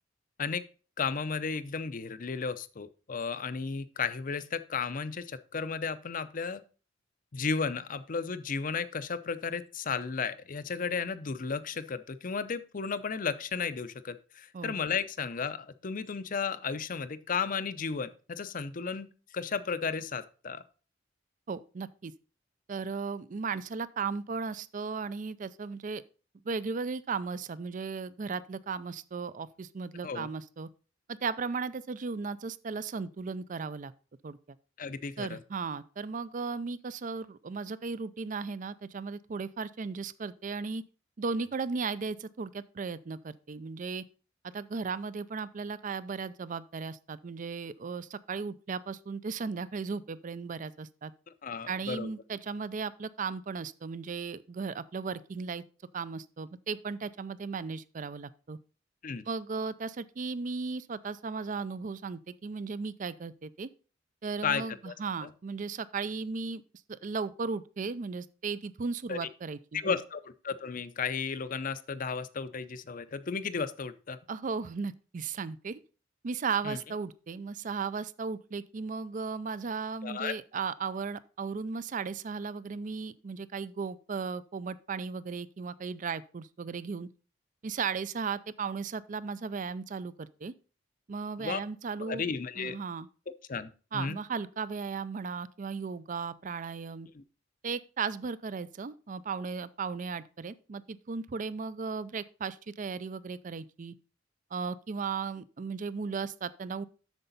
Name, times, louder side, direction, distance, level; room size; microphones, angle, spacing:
voice 1, 1.0-6.6 7.3-20.6 30.0-30.3 34.8-35.4 51.4-52.1 59.0-59.3 64.4-64.9 65.2-65.3 69.1-69.3 69.7-74.2 76.6-76.8 80.0-80.3 91.4-91.6 92.0-92.8 93.5-94.2 97.1-97.2, left 5 dB, 45° left, 0.6 m, -34 dB
voice 2, 21.5-22.1 22.7-26.0 26.5-30.7 31.1-33.9 34.2-34.4 35.2-40.8 41.2-44.0 44.4-51.1 51.7-55.6 55.9-58.6 59.3-63.7 64.2-66.6 66.9-70.0 74.3-75.8 76.2-87.1 87.6-90.5 91.1-92.2 92.6-93.1 93.9-97.1 97.6-104.0 104.5-106.8, right 5 dB, 45° right, 0.4 m, -36 dB
8.0 x 6.7 x 4.0 m
head